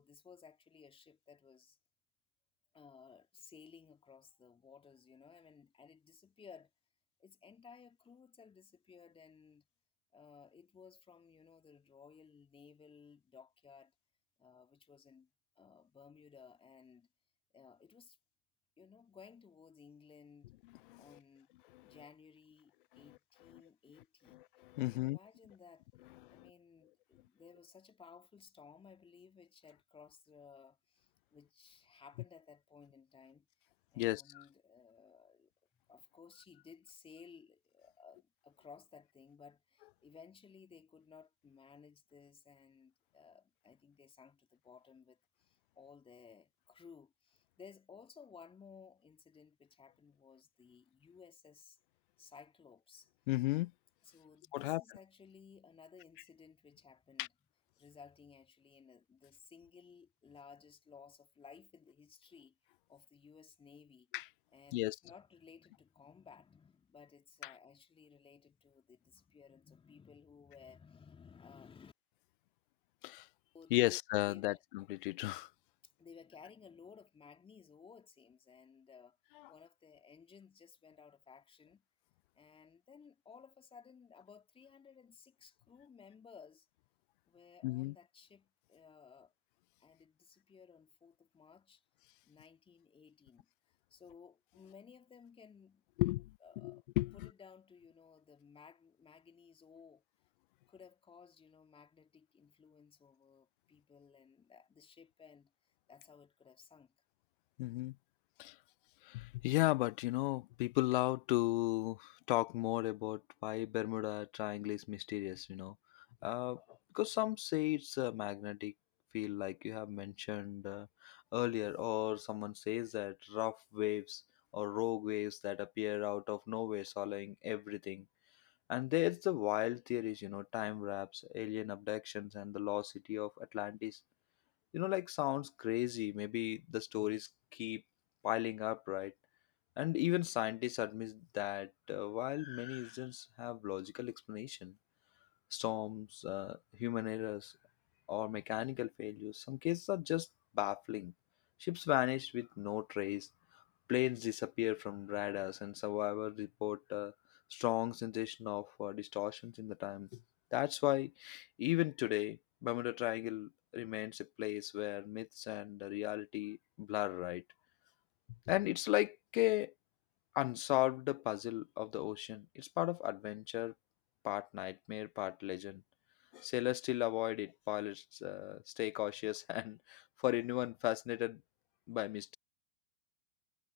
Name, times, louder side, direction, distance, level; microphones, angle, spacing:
voice 1, 0.0-1.8 2.7-6.7 7.2-9.7 10.1-13.9 14.4-15.3 15.6-17.1 17.5-18.2 18.8-20.6 21.0-21.5 21.8-24.4 24.8-25.9 26.3-33.5 33.9-35.5 35.9-51.8 52.2-53.1 54.0-57.3 57.8-62.6 62.9-64.1 64.5-71.9 73.5-74.0 74.3-74.6 76.0-79.2 79.5-81.8 82.3-86.7 87.3-89.3 89.8-91.8 92.2-93.5 93.9-95.8 96.4-96.8 97.1-100.0 100.7-105.5 105.9-107.0, left 6 dB, 15° left, 2.8 m, -58 dB
voice 2, 24.6-25.2 26.2-26.5 34.0-34.4 53.3-53.7 54.5-54.8 57.2-57.3 64.1-64.2 64.7-65.0 67.4-67.5 73.0-73.3 73.7-75.5 79.4-79.5 87.6-87.9 96.0-96.3 96.6-97.3 107.6-108.0 108.4-108.6 109.0-118.7 119.1-124.2 124.5-128.0 128.7-134.0 134.7-137.8 138.2-139.1 139.8-144.7 145.5-147.5 148.1-150.3 150.5-151.1 151.6-153.3 153.9-157.1 157.5-160.1 160.5-167.4 168.5-169.7 170.3-173.7 174.2-175.8 176.3-181.4 181.9-182.4, left 19 dB, 40° left, 1.0 m, -36 dB
figure-of-eight pair, 100°, 42 cm